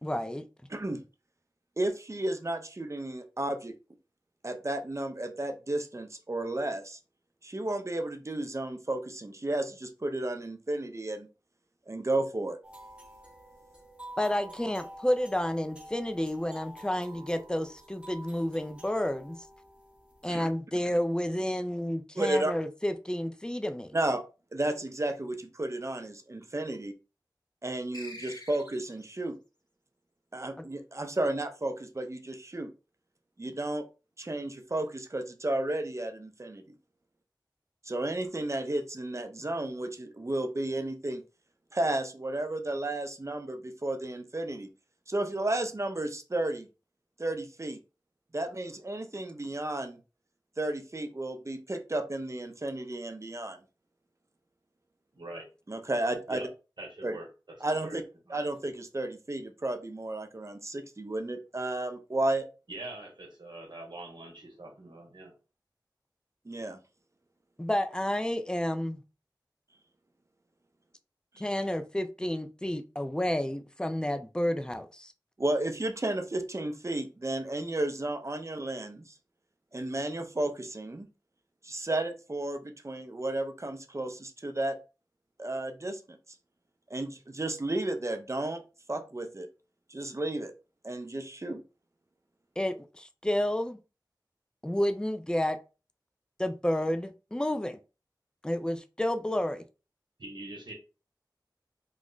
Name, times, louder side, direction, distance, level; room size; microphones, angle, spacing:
voice 1, 0.0-0.5 14.2-19.5 20.2-23.9 30.6-30.7 67.6-69.0 71.4-75.1 92.6-93.8 94.6-95.6 96.4-97.8 98.4-99.6, left 1 dB, 10° left, 0.4 m, -30 dB
voice 2, 0.7-1.0 1.8-3.7 4.4-7.0 7.4-11.3 11.9-12.6 20.3-20.5 22.2-22.5 23.9-24.2 24.5-26.9 27.6-29.4 30.3-32.7 33.4-33.8 34.2-36.6 37.9-41.2 41.7-44.7 45.1-46.7 47.2-47.8 48.3-50.0 50.6-53.6 55.7-56.4 57.0-57.2 57.6-58.0 58.3-62.5 66.5-66.8 75.4-79.1 79.7-81.1 81.6-84.8 85.4-86.2 86.9-88.6 88.9-89.5 89.9-90.5 90.8-91.6, right 1 dB, 40° right, 0.6 m, -33 dB
sound 1, 12.6-20.5, right 1 dB, 15° right, 0.9 m, -49 dB
sound 2, 27.9-29.1, left 1 dB, 60° left, 0.7 m, -45 dB
voice 3, 55.1-55.5 56.3-56.5 56.8-57.3 57.6-58.0 58.3-58.4 62.7-65.3 100.2-100.7, right 2 dB, 75° right, 0.9 m, -43 dB
3.1 x 2.1 x 3.8 m
wide cardioid pair, 45°, 8 cm